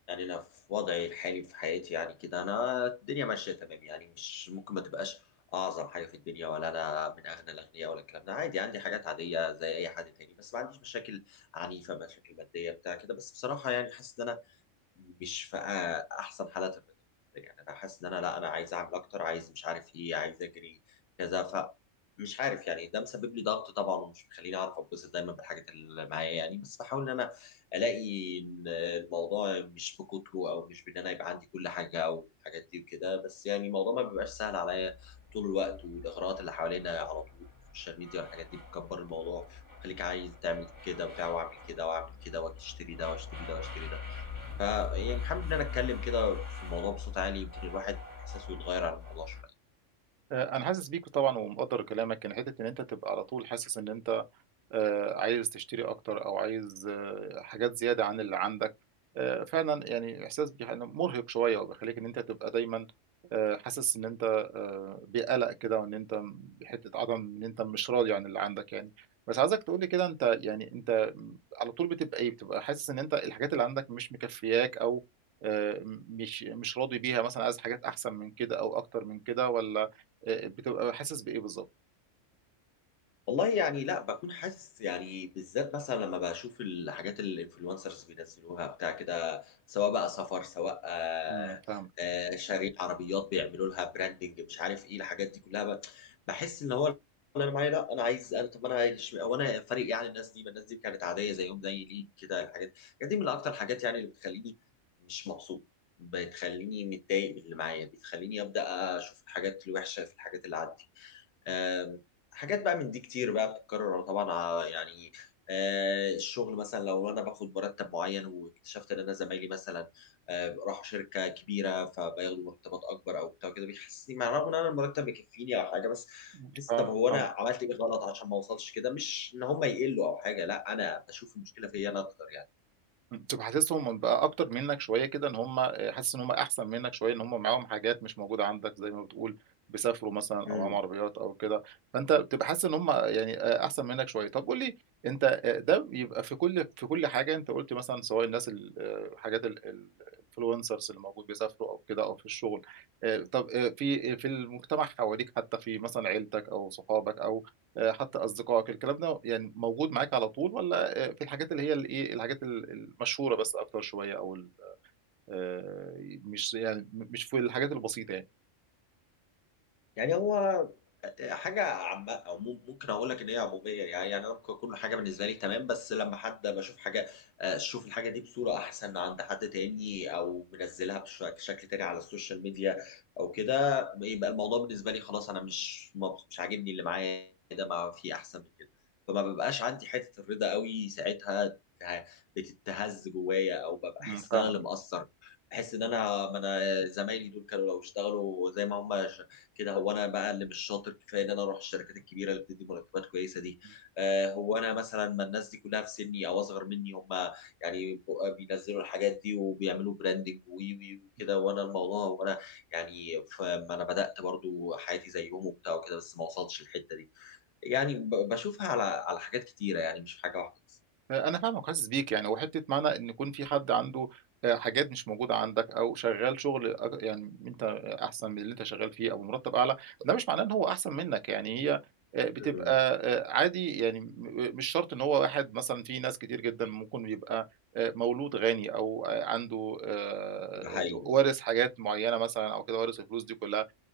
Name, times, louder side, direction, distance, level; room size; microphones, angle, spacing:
voice 1, 0.1-5.2 5.5-14.4 15.0-16.8 17.3-20.8 21.2-21.7 22.2-37.5 37.7-44.0 44.6-48.0 48.3-49.4 83.3-91.6 92.0-97.0 97.3-104.5 105.0-105.6 106.0-112.0 112.3-132.4 140.5-140.8 170.0-170.8 171.0-188.5 189.1-217.4 217.6-220.5 232.4-232.7 240.5-241.1, left 7 dB, 65° left, 0.8 m, -34 dB
sound 1, 34.1-49.4, left 6 dB, 20° left, 0.8 m, -42 dB
voice 2, 50.3-54.2 54.7-58.7 59.1-62.9 63.3-68.9 69.3-75.0 75.4-79.9 80.2-81.6 91.3-91.9 126.4-127.3 133.1-139.3 139.7-144.7 145.0-149.8 150.4-155.2 155.5-157.4 157.8-164.7 165.3-168.2 194.0-194.5 211.2-211.3 221.1-231.8 232.1-237.4 237.7-243.6, right 8 dB, 85° right, 1.0 m, -31 dB
2.8 x 2.4 x 3.6 m
omnidirectional pair, 1.3 m